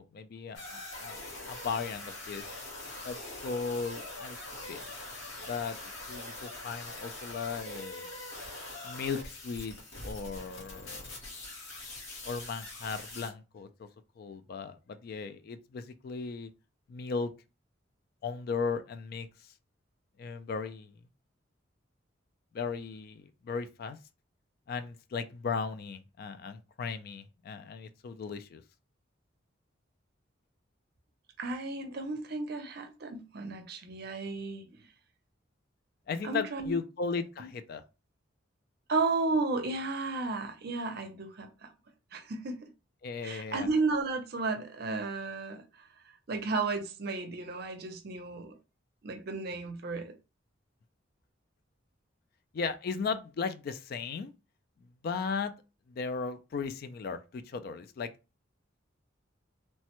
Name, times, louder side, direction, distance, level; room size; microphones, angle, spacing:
voice 1, 0.0-2.4 3.0-4.4 4.7-4.8 5.4-5.8 6.1-8.1 8.8-9.7 10.0-11.1 12.2-13.9 14.2-16.5 16.9-17.3 18.2-19.3 20.2-20.9 22.5-24.0 24.7-28.6 36.1-37.8 43.0-43.7 52.5-54.3 55.0-55.5 55.9-58.1, left 5 dB, 50° left, 0.3 m, -36 dB
sound 1, 0.5-13.3, left 2 dB, 80° left, 1.2 m, -43 dB
voice 2, 31.4-34.8 36.2-36.8 37.4-37.5 38.9-41.7 42.1-42.7 43.2-45.6 46.3-48.6 49.0-50.1, right 3 dB, 55° right, 0.5 m, -33 dB
3.2 x 2.1 x 2.9 m
head